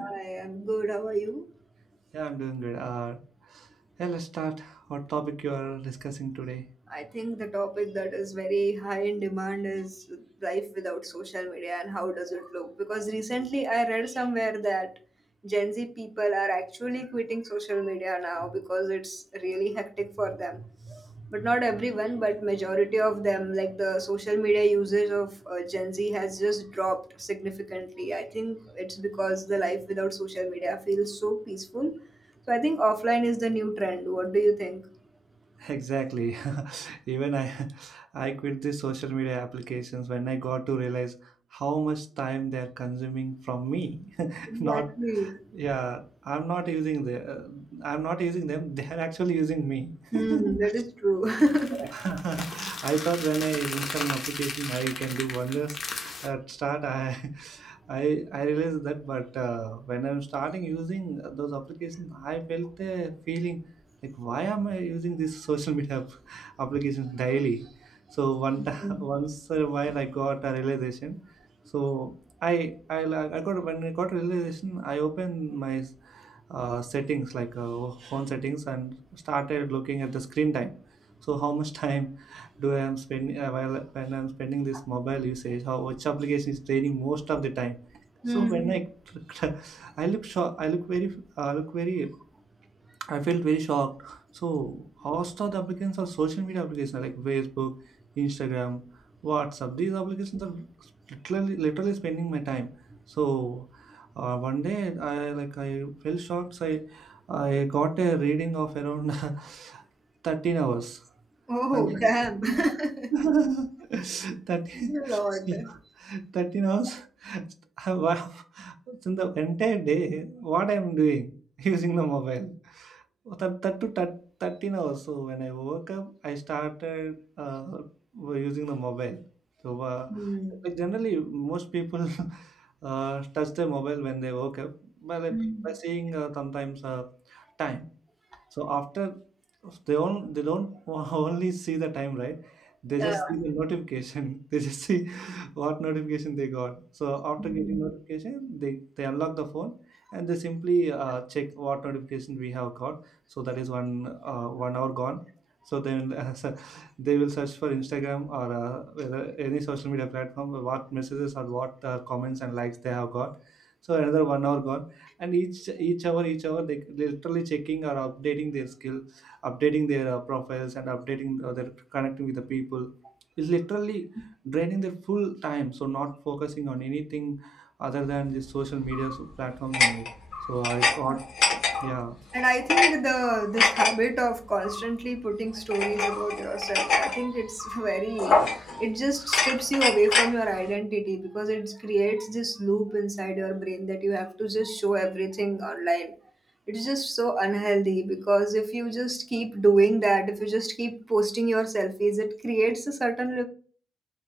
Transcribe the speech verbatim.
I am good. How are you? Yeah, I'm doing good. Uh, yeah, let's start. What topic you are discussing today? I think the topic that is very high in demand is life without social media and how does it look? Because recently I read somewhere that Gen Z people are actually quitting social media now because it's really hectic for them. But not everyone, but majority of them, like the social media usage of uh, Gen Z has just dropped significantly. I think it's because the life without social media feels so peaceful. So I think offline is the new trend. What do you think? Exactly. Even I, I quit the social media applications when I got to realize how much time they're consuming from me. Not, Exactly. yeah, I'm not using the, uh, I'm not using them. They're actually using me. Hmm, that is true. I thought when I install an application, I can do wonders. At start, I, I, I realized that, but uh, when I'm starting using those applications, I felt a feeling like, why am I using this social media app- applications daily? So one time, once a while, I got a realization. So I, I, like- I got when I got a realization, I opened my uh, settings like uh, phone settings and started looking at the screen time. So how much time do I am spending uh, while when I'm spending this mobile usage? How which application is draining most of the time? So when Hmm. I I look shocked, I look very I look very I felt very shocked. So, most of the applications are social media applications like Facebook, Instagram, WhatsApp. These applications are literally, literally spending my time. So, uh, one day I like I felt shocked. So I, I got a reading of around thirteen hours. And Oh, damn. It's thirteen, a lot. thirteen hours. Wow. So the entire day, what I'm doing using the mobile. Oh, that, that to that thirteen hours. So when I woke up, I started uh, using the mobile. So uh, Hmm. like generally, most people uh, touch their mobile when they woke up by like, by Hmm. seeing uh, sometimes uh, time. So after they don't they don't only see the time, right? They Yeah. just see the notification. They just see what notification they got. So after getting Hmm. notification, they they unlock the phone and they simply uh, check what notification we have got. So that is one uh, one hour gone. So then uh, so they will search for Instagram or uh, whether any social media platform what messages or what uh, comments and likes they have got. So another one hour gone, and each each hour each hour they literally checking or updating their skill, updating their uh, profiles and updating uh, their connecting with the people is literally draining their full time, so not focusing on anything other than the social media so- platforms only. So I got, yeah. And I think the this habit of constantly putting stories about yourself, I think it's very it just strips you away from your identity because it creates this loop inside your brain that you have to just show everything online. It's just so unhealthy because if you just keep doing that, if you just keep posting your selfies, it creates a certain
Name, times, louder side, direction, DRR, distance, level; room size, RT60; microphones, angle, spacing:
voice 1, 0.0-1.4 6.9-14.9 15.4-20.6 20.9-21.0 21.3-31.9 32.5-34.8 44.5-45.3 50.1-51.9 68.8-69.0 88.2-88.6 111.5-113.1 114.8-115.7 130.1-130.6 135.3-135.7 143.0-143.3 147.4-147.8 181.0-181.2 182.3-196.1 196.7-203.4, right 2 dB, 20° right, 5 dB, 0.5 m, -28 dB
voice 2, 2.1-3.2 3.5-3.7 4.0-6.6 35.6-41.2 41.5-44.9 45.2-50.7 51.7-63.6 64.2-67.7 68.2-71.2 71.7-72.1 72.4-80.7 81.3-87.8 88.3-88.8 89.3-92.1 93.1-97.7 98.2-98.8 99.2-100.6 101.1-102.7 103.2-109.8 110.2-111.0 111.7-111.9 112.5-112.6 113.1-115.2 115.5-117.5 117.8-121.3 121.6-124.1 124.4-127.8 128.1-129.2 129.6-130.3 130.6-132.5 132.8-134.7 135.0-135.4 135.6-137.8 138.6-139.1 139.6-142.4 142.8-149.7 150.1-153.0 153.4-155.2 155.7-163.3 163.9-172.9 173.4-174.1 174.4-180.1 180.5-181.2 181.5-182.2, right 5 dB, 80° right, 8 dB, 0.3 m, -30 dB
sound 1, 51.3-56.3, left 4 dB, 55° left, 0.5 m, -36 dB
sound 2, 178.8-179.2 179.7-180.9 181.2-182.0 182.4-182.9 183.2-183.9 184.6-184.9 185.7-187.2 187.6-187.8 188.2-188.8 189.2-190.3, left 4 dB, 85° left, 0.8 m, -25 dB
2.6 x 2.5 x 3.0 m, 0.39 s
wide cardioid pair, 130°, 0 cm